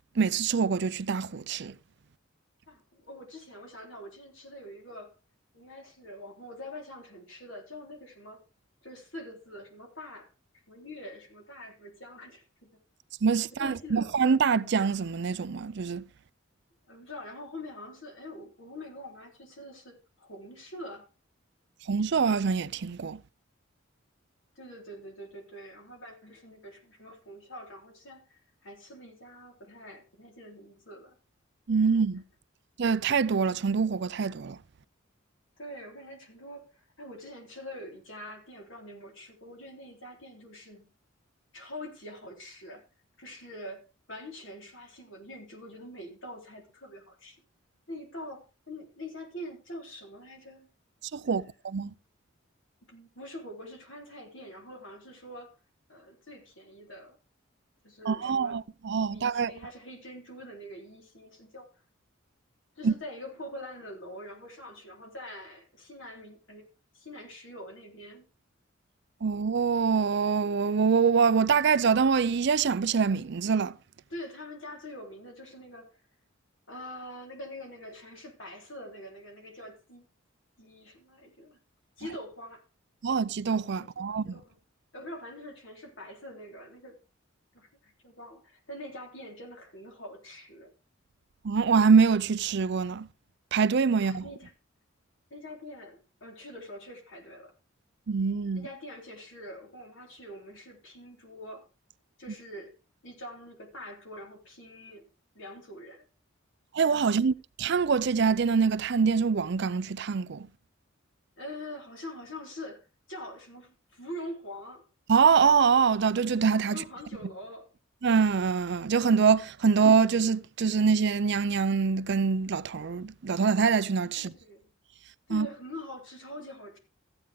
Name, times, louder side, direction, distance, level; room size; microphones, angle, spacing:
voice 1, 0.2-1.7 13.2-16.0 21.9-23.2 31.7-32.2 32.8-34.6 51.1-51.9 58.1-59.5 62.8-62.9 69.2-73.7 83.0-84.4 91.4-93.1 93.5-94.2 98.1-98.7 106.7-110.5 115.1-116.8 118.0-124.3 125.3-125.5, right 5 dB, 55° right, 0.5 m, -24 dB
voice 2, 2.7-5.1 5.5-8.4 8.8-10.3 10.7-12.7 13.6-14.1 16.9-21.1 24.6-31.1 31.7-31.8 35.6-40.9 41.5-42.8 43.2-43.8 44.1-47.4 47.9-50.7 51.2-51.6 52.9-55.6 55.9-57.2 57.8-58.6 59.1-61.7 62.8-66.6 66.9-68.3 74.1-76.0 76.7-80.0 80.6-81.6 82.0-82.6 83.7-84.6 84.9-87.0 87.5-90.7 94.0-94.5 95.3-97.5 98.5-101.7 102.2-102.7 103.0-105.0 105.3-106.1 111.4-114.8 116.7-117.7 124.2-124.7 125.3-126.8, left 1 dB, 65° left, 3.7 m, -44 dB
14.5 x 8.9 x 3.6 m
head